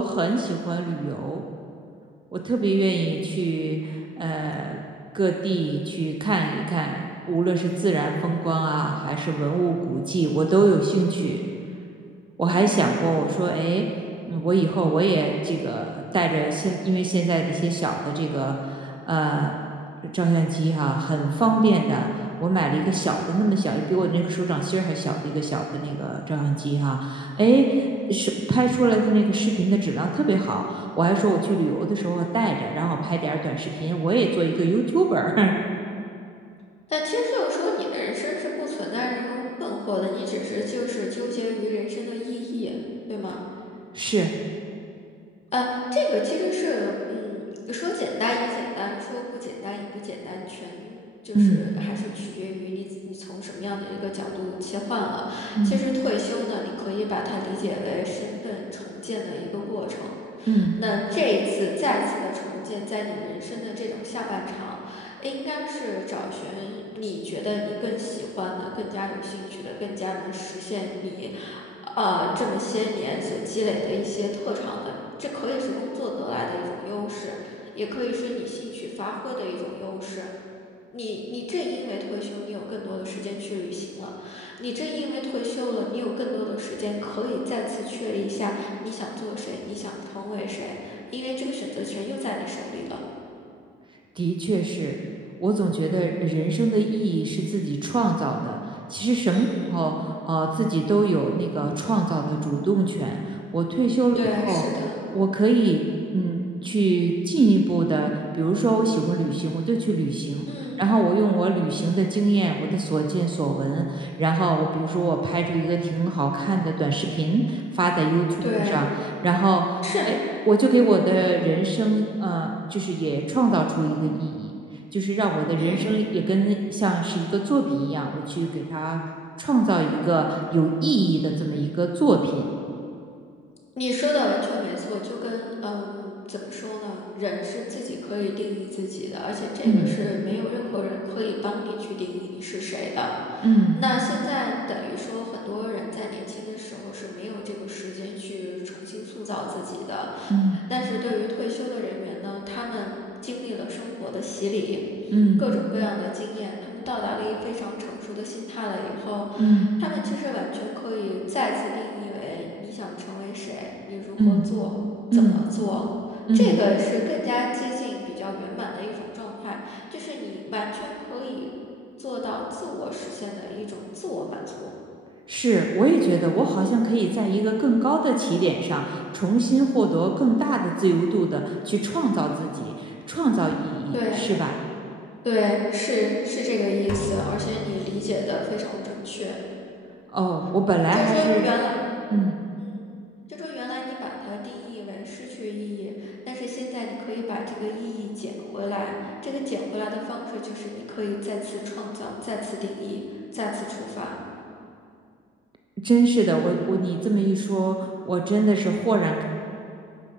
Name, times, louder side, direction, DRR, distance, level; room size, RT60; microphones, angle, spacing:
voice 1, 0.0-1.4 2.3-4.8 5.1-11.4 12.4-19.6 20.1-35.5 43.9-44.3 51.3-51.6 55.5-55.8 60.5-60.8 94.2-94.9 95.4-104.6 105.1-105.8 106.1-118.4 118.7-120.1 120.5-124.5 124.9-129.0 129.4-132.5 139.6-139.9 143.4-143.8 150.3-150.6 155.1-155.4 159.4-159.7 164.2-164.5 165.1-165.4 166.3-166.5 175.3-184.5 190.1-191.5 192.1-192.4 205.8-209.2, right 3 dB, 25° right, 3 dB, 0.6 m, -23 dB
voice 2, 36.9-42.8 43.1-43.4 45.5-51.0 51.2-71.6 72.0-80.3 80.9-93.0 99.3-99.7 104.2-105.0 110.5-110.8 118.4-118.8 119.8-120.1 125.6-125.9 133.8-164.7 165.1-165.3 165.5-171.5 172.0-174.7 183.9-184.3 185.2-189.4 190.9-191.8 192.6-192.8 193.3-204.2, left 2 dB, 30° left, 0 dB, 1.7 m, -29 dB
sound 1, 186.9-188.7, left 3 dB, 90° left, 1.1 m, -33 dB
11.0 x 5.0 x 5.4 m, 2.4 s
cardioid pair, 90°, 20 cm